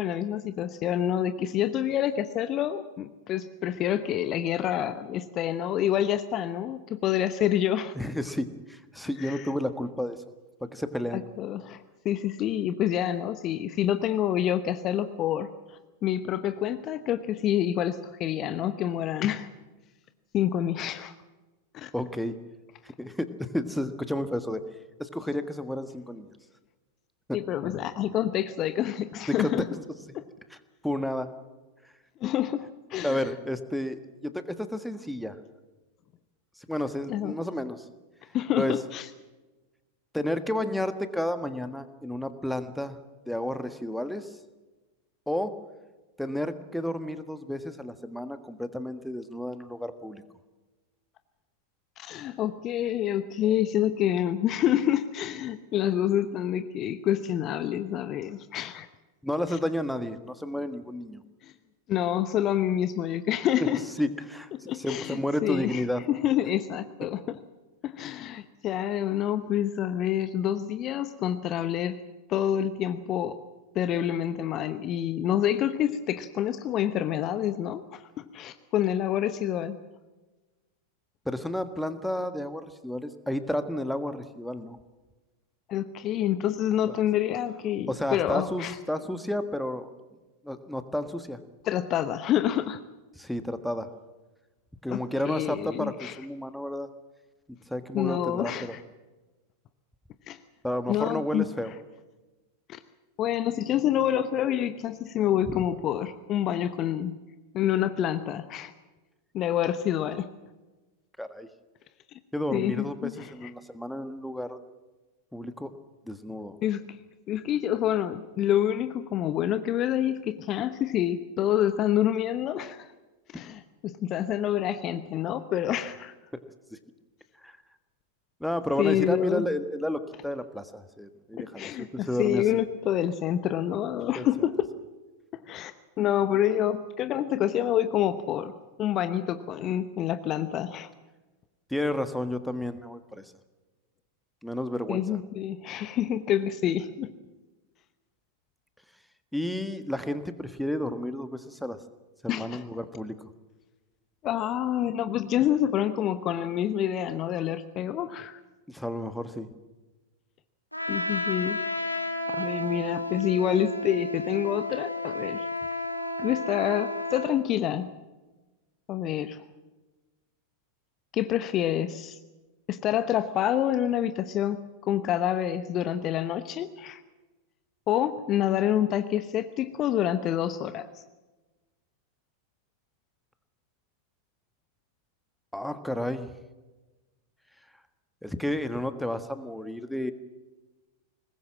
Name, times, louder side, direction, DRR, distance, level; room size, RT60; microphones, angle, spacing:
voice 1, 0.0-7.9 9.2-9.5 11.1-19.5 20.3-21.1 21.7-21.9 27.3-29.7 30.1-30.2 32.2-33.2 37.1-37.4 38.3-39.1 52.0-58.9 61.4-61.5 61.9-63.8 64.7-67.4 67.8-72.0 72.3-73.4 73.7-79.8 85.7-88.8 91.6-92.8 94.9-96.2 97.9-98.8 100.3-100.4 100.9-101.5 102.7-102.8 103.2-107.2 107.5-108.7 109.3-110.3 112.5-113.5 116.6-116.8 117.3-122.9 123.3-126.1 128.8-129.5 131.4-134.6 135.5-138.5 138.8-140.9 144.9-147.1 152.3-152.6 154.2-158.4 160.9-161.6 162.3-165.5 166.2-167.9 168.9-169.4 171.1-172.2 172.7-177.0 177.9-181.0, left 11 dB, 35° left, 12 dB, 0.9 m, -27 dB
voice 2, 7.9-10.2 10.6-11.2 21.9-22.3 22.8-24.6 25.0-26.3 27.3-27.4 29.3-29.7 30.1-30.2 30.5-30.6 30.8-31.3 33.0-35.4 36.6-37.8 38.6-38.8 40.1-43.0 43.3-44.3 45.3-45.5 46.2-50.2 59.2-61.2 64.0-66.0 81.2-84.8 86.9-87.0 87.9-89.9 90.4-91.4 93.1-93.9 94.8-96.9 97.7-98.7 100.6-101.7 111.2-111.5 112.3-114.6 115.3-115.7 116.1-116.6 127.4-127.5 128.4-132.6 134.1-134.3 141.7-143.2 144.4-145.2 149.3-151.8 152.2-153.1 158.7-159.5 185.5-186.3 188.2-190.1, left 1 dB, ahead, 10 dB, 1.5 m, -31 dB
Trumpet, 160.7-167.3, left 2 dB, 90° left, 2.0 m, -32 dB
22.5 x 20.0 x 7.5 m, 1.2 s
figure-of-eight pair, 90°, 0 cm